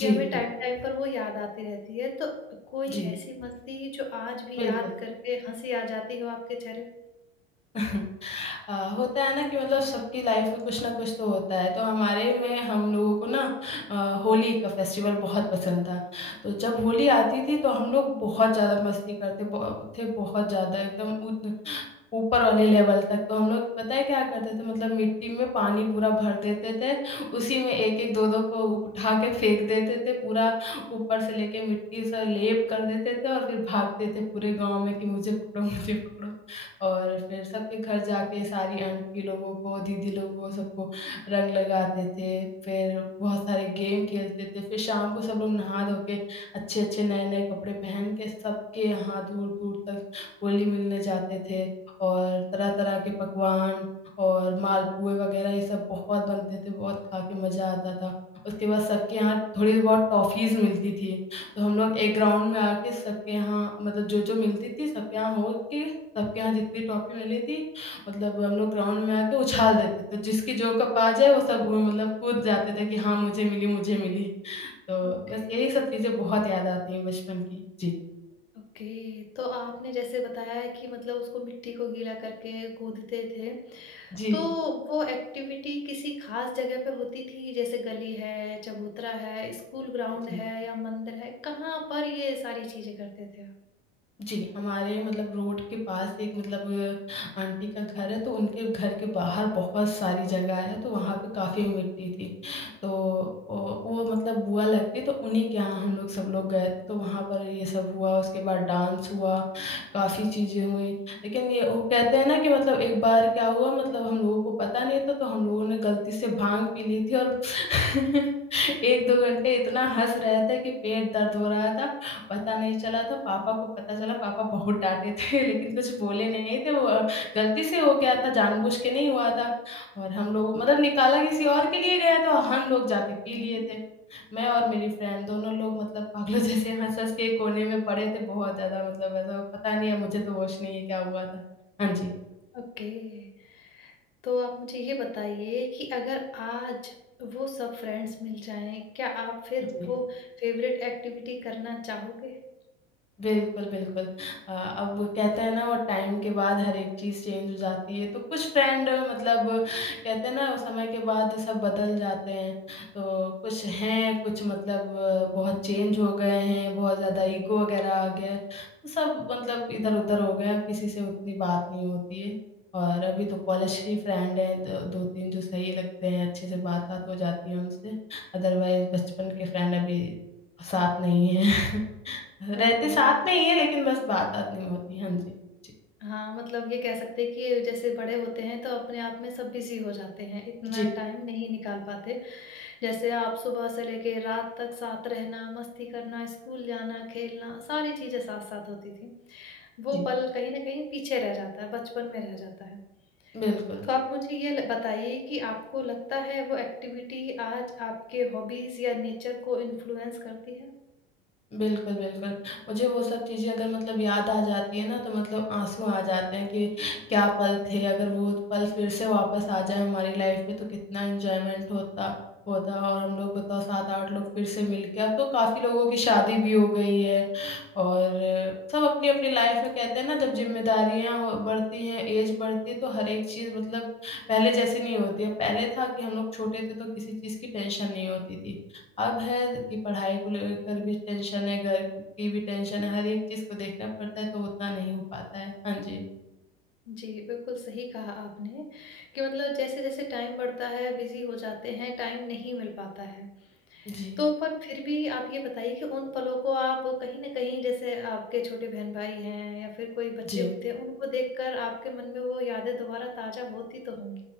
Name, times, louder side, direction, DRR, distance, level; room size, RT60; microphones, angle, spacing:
voice 1, 0.0-2.3 2.7-6.9 61.9-62.0 62.5-62.6 75.0-75.6 78.7-93.5 133.3-133.6 142.5-143.9 144.2-152.4 182.5-183.2 186.0-202.8 203.3-203.4 203.9-210.7 246.9-253.3 253.7-264.2, left 4 dB, 70° left, 4 dB, 0.8 m, -33 dB
voice 2, 4.6-4.9 7.7-21.8 22.1-51.7 52.0-53.8 54.2-58.1 58.4-78.0 84.1-84.5 90.3-90.4 94.2-123.6 123.9-133.8 134.1-141.4 141.8-142.1 149.7-149.9 153.2-172.3 172.7-180.1 180.6-185.3 190.7-190.9 199.9-200.1 203.3-203.9 211.5-222.1 222.5-238.5 239.0-241.9 242.2-246.0 253.9-254.2 260.3-260.5, left 3 dB, 20° left, 2 dB, 0.9 m, -27 dB
5.4 x 2.1 x 4.3 m, 0.95 s
figure-of-eight pair, 75°, 30 cm